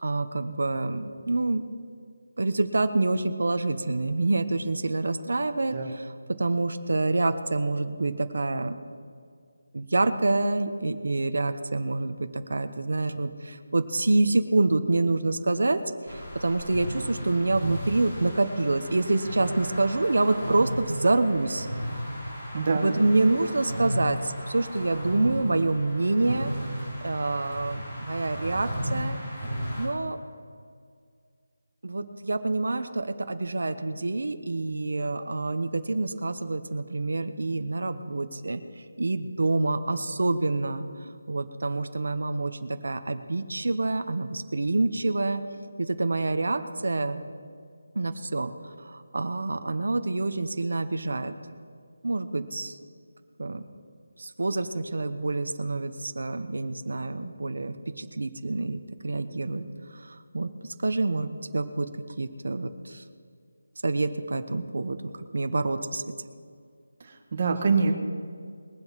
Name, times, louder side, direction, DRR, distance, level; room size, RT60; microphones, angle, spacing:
voice 1, 0.0-1.6 2.4-6.1 6.4-8.8 9.7-15.8 16.1-21.7 22.7-26.5 27.0-29.2 29.8-30.2 31.8-38.6 39.0-45.4 45.8-47.2 47.9-48.5 48.8-51.3 52.0-52.8 53.4-53.6 54.2-59.6 59.9-60.5 60.8-61.9 62.2-63.0 63.8-65.0 65.3-66.0, right 2 dB, 60° right, 8 dB, 1.1 m, -27 dB
Below the Highway bridge, 16.1-29.9, equal, 25° left, 3.1 m, -35 dB
voice 2, 22.5-22.9 67.3-67.9, right 4 dB, 30° right, 4 dB, 1.3 m, -24 dB
21.0 x 7.8 x 5.9 m, 2.1 s
figure-of-eight pair, 180°, 0 cm